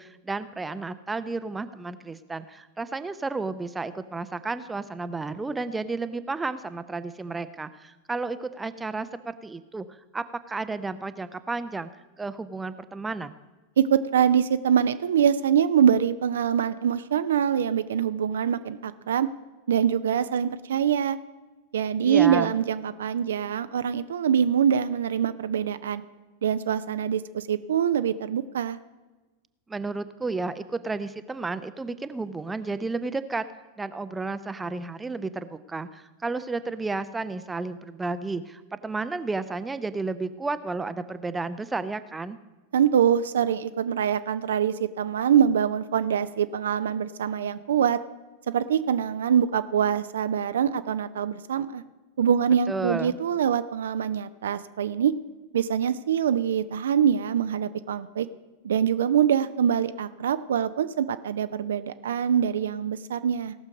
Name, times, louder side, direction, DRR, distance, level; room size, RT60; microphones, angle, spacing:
voice 1, 0.0-11.9 12.2-13.4 22.0-22.5 29.7-33.4 33.8-42.4 52.7-53.2, right 3 dB, 10° right, 12 dB, 0.5 m, -32 dB
voice 2, 13.8-19.3 19.7-21.2 21.7-26.0 26.4-28.8 42.7-48.0 48.5-51.8 52.2-55.1 55.5-58.3 58.6-63.5, right 8 dB, 65° right, 12 dB, 0.4 m, -24 dB
17.5 x 6.3 x 5.2 m, 1.2 s
figure-of-eight pair, 90°, 0 cm